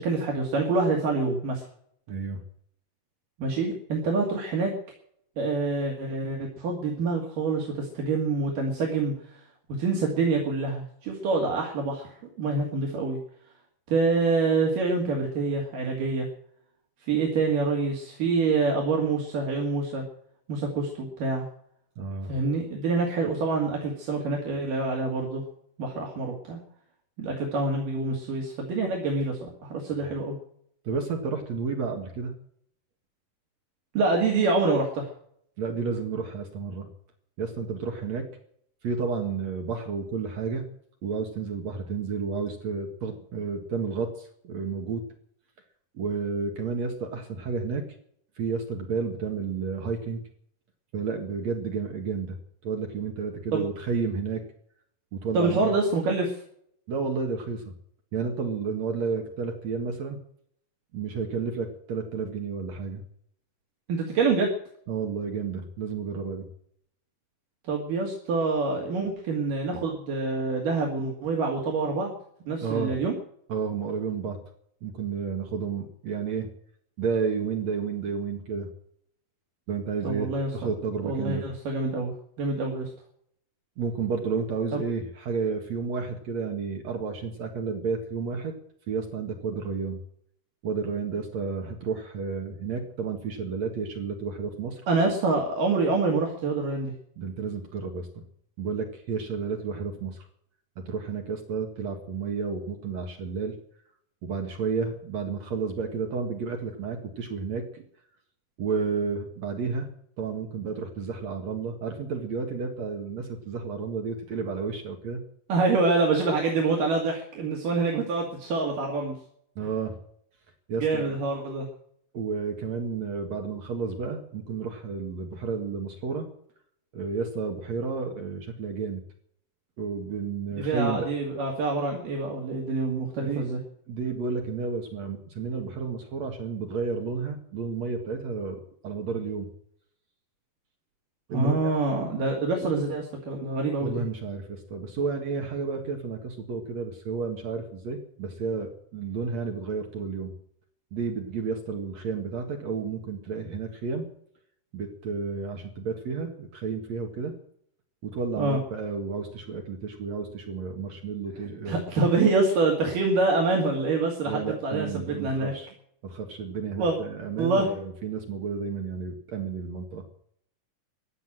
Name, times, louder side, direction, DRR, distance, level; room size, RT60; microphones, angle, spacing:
voice 1, 0.0-1.6 3.4-4.7 5.4-9.4 9.8-12.1 12.4-13.2 13.9-16.3 17.0-20.0 20.5-21.5 22.3-25.4 25.8-26.6 27.2-30.3 33.9-35.1 53.5-53.6 55.3-56.4 63.9-64.5 67.7-72.1 72.5-73.2 80.0-80.5 81.0-82.1 82.4-82.9 84.7-84.8 94.9-96.9 115.5-119.1 119.6-119.7 120.8-121.7 130.6-133.6 141.3-143.9 158.4-158.6 161.7-165.5 166.8-167.0 167.4-167.7, right 3 dB, 80° right, -1 dB, 4.1 m, -26 dB
voice 2, 2.1-2.4 22.0-22.3 30.8-32.3 35.6-36.9 37.4-38.3 38.8-40.7 41.0-45.0 45.9-47.8 48.4-50.2 50.9-52.4 52.6-54.4 55.1-55.7 56.9-57.7 58.1-60.2 60.9-63.0 64.9-66.5 72.6-73.0 73.5-74.4 74.8-76.5 77.0-78.7 79.7-81.5 83.8-88.5 88.9-90.0 90.6-94.8 97.2-98.2 98.6-100.2 100.8-103.5 104.2-107.6 108.6-109.9 110.2-115.2 119.6-120.0 120.7-121.2 122.1-126.3 126.9-129.0 129.8-131.1 133.2-133.5 133.9-139.5 141.3-141.7 142.6-142.9 143.8-150.3 150.9-154.1 154.7-157.3 158.0-162.1 164.3-165.7 166.0-170.0, right 5 dB, 60° right, 4 dB, 2.8 m, -31 dB
16.0 x 10.5 x 7.7 m, 0.66 s
omnidirectional pair, 3.7 m